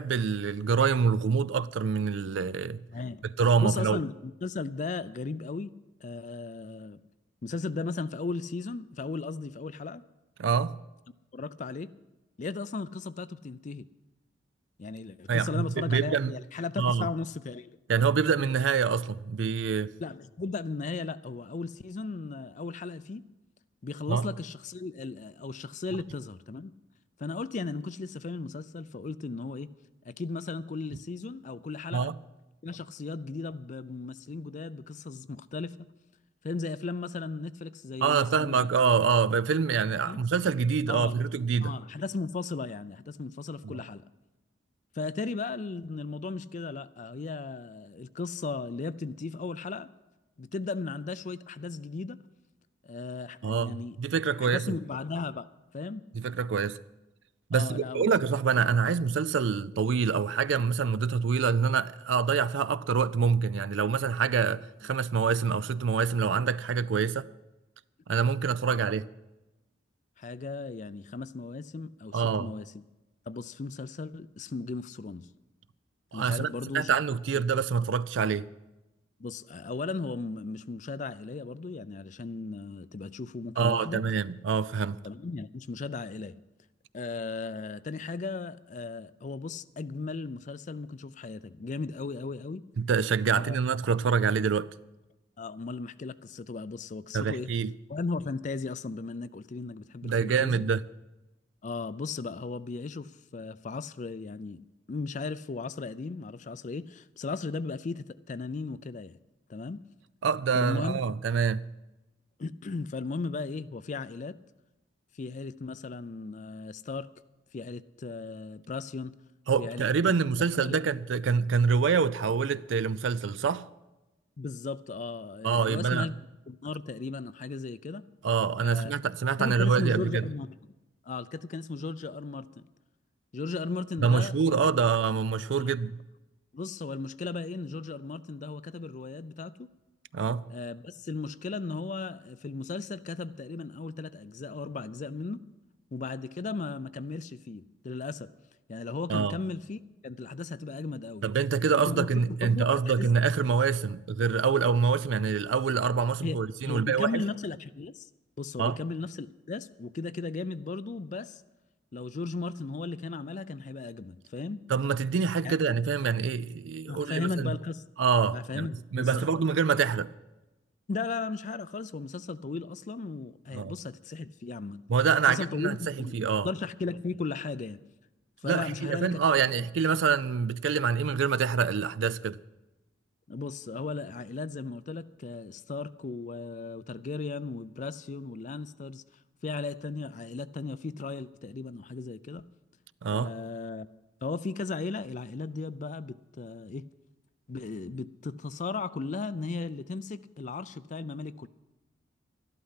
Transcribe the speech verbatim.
بالجرايم والغموض اكتر من ال- تمام. الدراما. بص اصلا فلو المسلسل ده غريب قوي. آه المسلسل ده مثلا في اول سيزون، في اول قصدي في اول حلقه اه اتفرجت عليه، لقيت اصلا القصه بتاعته بتنتهي. يعني القصه اللي انا يعني بتفرج عليها يعني بيبدا الحلقه بتاعته ساعه اه ونص تقريبا. يعني هو بيبدأ من النهاية اصلا بي لا مش بيبدا بالنهايه، لا هو اول سيزون آه، اول حلقه فيه بيخلص لك اه الشخصيه ال- ال- او الشخصيه اللي بتظهر. تمام. فانا قلت يعني انا ما كنتش لسه فاهم المسلسل، فقلت ان هو ايه، اكيد مثلا كل سيزون او كل حلقه اه فيها شخصيات جديده ب- بممثلين جداد بقصص مختلفه. فاهم؟ زي افلام مثلا نتفليكس زي اه اسمه فاهمك. اه اه فيلم يعني إيه؟ مسلسل جديد، اه اه فكرته اه جديدة. احداث منفصله، يعني احداث منفصله في كل حلقه. فاتاري بقى ان الموضوع مش كده، لا هي القصه اللي هي بتنتهي في اول حلقه بتبدا من عندها شويه احداث جديده. آه اه يعني دي فكرة احداث كويسة. من بعدها بقى، فاهم؟ دي فكرة كويسة. بس اه لا بقول لك يا صاحبي، انا انا عايز مسلسل طويل او حاجه مثلا مدتها طويله ان انا اضيع فيها اكتر وقت ممكن. يعني لو مثلا حاجه خمس مواسم او ست مواسم، لو عندك حاجه كويسه انا ممكن اتفرج عليها. حاجه يعني خمس مواسم او ست اه مواسم. طب بص، في مسلسل اسمه جيم اوف ثرونز، انا انا مش عارف سمعت برضو سمعت عنه كتير ده، بس ما اتفرجتش عليه. بص اولا هو م- مش مشاهده عائليه برضو، يعني علشان آه، تبقى تشوفه ممكن اه لوحدك. تمام، اه فهمت. تمام، يعني مش مشاهده عائليه. آه، تاني حاجه، آه هو بص اجمل مسلسل ممكن تشوفه في حياتك، جامد قوي قوي قوي. انت شجعتني ان انا ادخل اتفرج عليه دلوقتي. آه، امال لما احكي لك قصته بقى، بص هو طب قصته ايه. احكي لي. وان هو فانتازي اصلا، بما انك قلت لي انك بتحب ده جامد الفانتازي. ده. اه بص بقى، هو بيعيشوا في في عصر يعني مش عارف هو عصر قديم، ما اعرفش عصر ايه، بس العصر ده بيبقى فيه تت- تنانين وكده يعني. تمام. اه ده فالمهم اه تمام. فالمهم بقى ايه، هو في عائلات، في عيلة مثلا آه، ستارك، في عيلة آه، براسيون، في هو عيلة تقريبا المسلسل ده تارجيريان. كان كان كان روايه وتحولت لمسلسل، صح؟ بالظبط اه. اه الرواية يبقى اسمها انا النار تقريبا او حاجة زي كده. اه انا آه، سمعت سمعت عن الكاتب كان الروايه اسمه دي قبل جورج ار كده. مارتن. اه الكاتب كان اسمه جورج ار مارتن. جورج ار ده مارتن ده مشهور، اه ده مشهور جدا. بص هو المشكله بقى ايه، ان جورج ار مارتن ده هو كتب الروايات بتاعته. اه آه بس المشكله ان هو في المسلسل كتب تقريبا اول ثلاث اجزاء او اربع اجزاء منه، وبعد كده ما ما كملش فيه للاسف. يعني لو هو كان اه كمل فيه كانت الاحداث هتبقى اجمد قوي. طب انت كده فجيم اوف قصدك ان ثرونز انت برضه قصدك ان احداث، اخر مواسم غير اول او مواسم، يعني الاول اربع مواسم هي كويسين هو والباقي بيكمل وحش؟ نفس الاحداث. بص هو اه بيكمل نفس الاحداث وكده كده جامد برضه، بس لو جورج مارتن هو اللي كان عملها كان هيبقى اجمد، فاهم؟ طب ما تديني حاجه كده، يعني فاهم يعني ايه، قول لي هفهمك بقى مثلا. القصه، اه هفهمك يعني بس القصه. برضه من غير ما تحرق. لا لا لا مش حارق خالص، هو مسلسل طويل اصلا، اه وبص هتتسحل فيه يا عم. ما هو ده انا مسلسل عاجبني ان انا طويل اتسحل فيه، ما اقدرش اه. احكي لك فيه كل حاجه يعني. لا فلا مش احكي لي هحرق لك فاهم، اه يعني احكي لي مثلا بيتكلم عن ايه من غير ما تحرق الاحداث كده. بص هو عائلات زي ما قلت لك، آه، ستارك و- وتارجيريان وبراسيون واللانسترز. في عائلات تانية، عائلات تانية في ترايل تقريبا او حاجه زي كده. اه آه، فهو في كذا عيله، العائلات ديت بقى بت آه، ايه ب- بتتصارع كلها ان هي اللي تمسك العرش بتاع الممالك كلها.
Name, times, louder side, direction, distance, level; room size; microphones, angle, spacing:
voice 1, 0.0-2.8 3.2-4.0 10.4-10.8 15.3-16.3 16.8-17.1 17.9-19.9 24.1-24.3 31.9-32.2 38.0-41.7 43.6-43.8 53.4-54.7 56.1-56.8 57.5-67.3 68.1-69.1 72.1-72.5 76.1-78.5 83.6-85.0 92.8-94.7 97.1-97.7 100.0-100.8 110.2-111.7 119.5-123.7 125.4-126.1 128.2-130.2 134.0-135.9 140.1-140.4 149.1-149.4 151.2-157.2 158.6-158.8 164.7-167.5 168.0-170.1 173.5-173.7 174.9-176.5 178.4-182.4 193.0-193.3, right 6 dB, 85° right, 0.4 m, -26 dB
voice 2, 2.9-3.3 3.6-5.7 6.0-7.0 7.4-10.0 11.3-11.9 12.4-13.8 14.8-17.8 20.0-23.2 23.8-26.7 27.2-29.7 30.0-32.1 32.6-35.8 36.4-38.7 40.1-40.2 40.9-41.2 41.6-44.0 44.9-49.9 50.4-52.2 52.8-54.0 54.4-55.5 55.7-56.1 57.5-58.1 58.6-58.7 68.7-68.8 70.2-72.7 73.3-75.3 76.1-77.0 77.3-77.4 79.2-84.0 85.0-86.3 86.9-92.6 93.3-93.6 95.4-97.5 97.9-100.7 101.6-104.6 104.9-109.1 109.5-109.8 110.5-111.1 112.4-114.4 115.2-117.1 117.5-119.1 119.6-120.1 120.6-120.9 124.4-126.1 126.5-128.1 128.6-128.9 129.4-130.5 131.0-132.6 133.3-134.6 135.6-135.7 136.5-139.7 140.5-145.4 145.9-148.3 148.7-151.3 151.8-152.1 152.4-153.1 156.2-156.4 156.7-158.0 158.4-161.4 161.9-164.6 165.4-165.6 166.9-167.9 168.3-169.4 170.9-174.8 175.3-177.8 178.4-179.7 183.3-189.0 189.4-192.5 193.1-193.9 194.2-196.8 197.5-201.5, left 4 dB, 40° left, 0.4 m, -36 dB
13.0 x 12.0 x 5.7 m
head